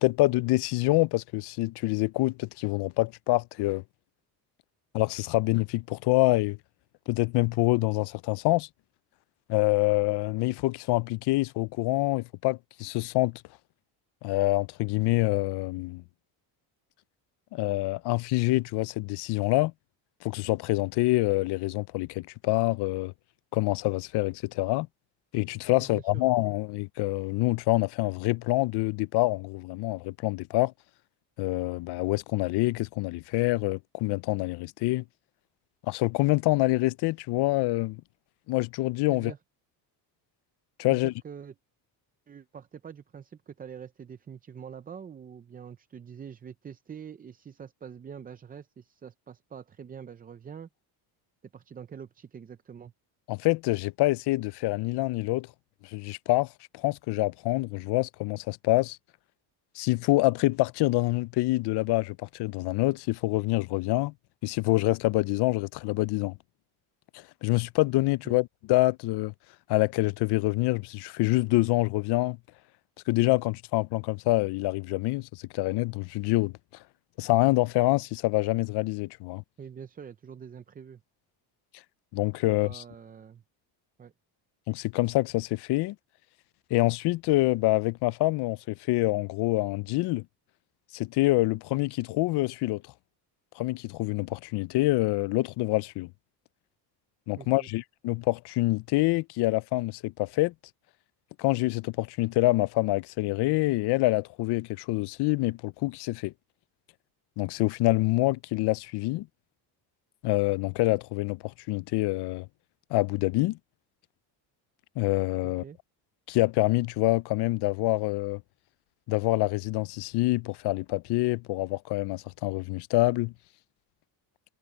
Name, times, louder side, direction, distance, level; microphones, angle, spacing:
voice 1, 0.0-3.8 4.9-6.6 7.1-8.7 9.5-13.4 14.2-16.0 17.5-19.7 20.2-23.1 23.5-24.9 25.3-30.7 31.4-35.0 35.9-38.0 38.5-39.3 40.8-41.1 53.3-55.5 55.8-56.5 56.7-59.0 59.8-64.1 64.4-66.4 67.1-69.3 69.7-72.4 73.1-76.5 77.2-79.4 82.1-82.8 84.7-86.0 86.7-90.2 90.9-92.8 93.6-96.1 97.3-100.5 101.4-106.3 107.4-109.3 110.2-112.5 112.9-113.6 115.0-115.6 116.3-118.4 119.1-123.3, left 20 dB, 60° left, 0.5 m, -26 dB
voice 2, 25.8-26.2 39.1-39.4 40.9-41.5 42.3-50.7 51.5-52.9 68.2-68.4 79.6-81.0 82.6-83.4 84.0-84.1 97.4-97.7 115.4-115.8, right 7 dB, 20° right, 0.5 m, -45 dB
cardioid pair, 135°, 47 cm